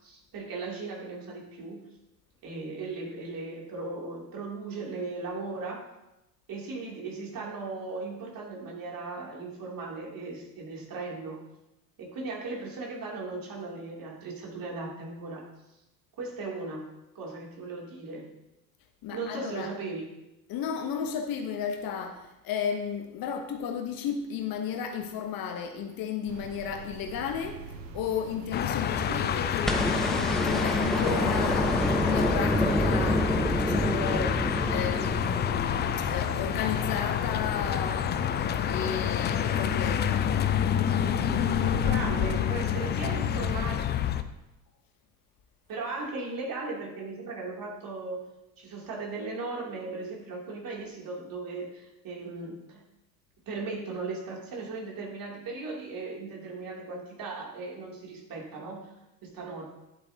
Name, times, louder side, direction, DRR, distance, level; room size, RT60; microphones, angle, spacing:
voice 1, 0.0-1.8 2.4-5.9 6.5-11.4 12.0-15.5 16.2-16.9 17.1-18.3 19.1-20.1 29.1-29.3 39.5-39.7 41.6-43.8 45.7-48.3 48.6-52.8 53.5-58.9 59.2-59.6, right 3 dB, 40° right, -2 dB, 3.1 m, -37 dB
voice 2, 19.0-19.7 20.5-27.6 27.9-29.8 30.1-40.3, left 7 dB, 45° left, 5 dB, 1.2 m, -34 dB
sound 1, 26.3-42.0, right 6 dB, 75° right, 1.1 m, -43 dB
sound 2, 28.5-44.2, left 9 dB, 20° left, 0.4 m, -28 dB
sound 3, 29.6-35.8 37.4-37.5, left 1 dB, ahead, 1.2 m, -27 dB
11.0 x 8.2 x 2.9 m, 0.92 s
hypercardioid pair, 70°, 50 cm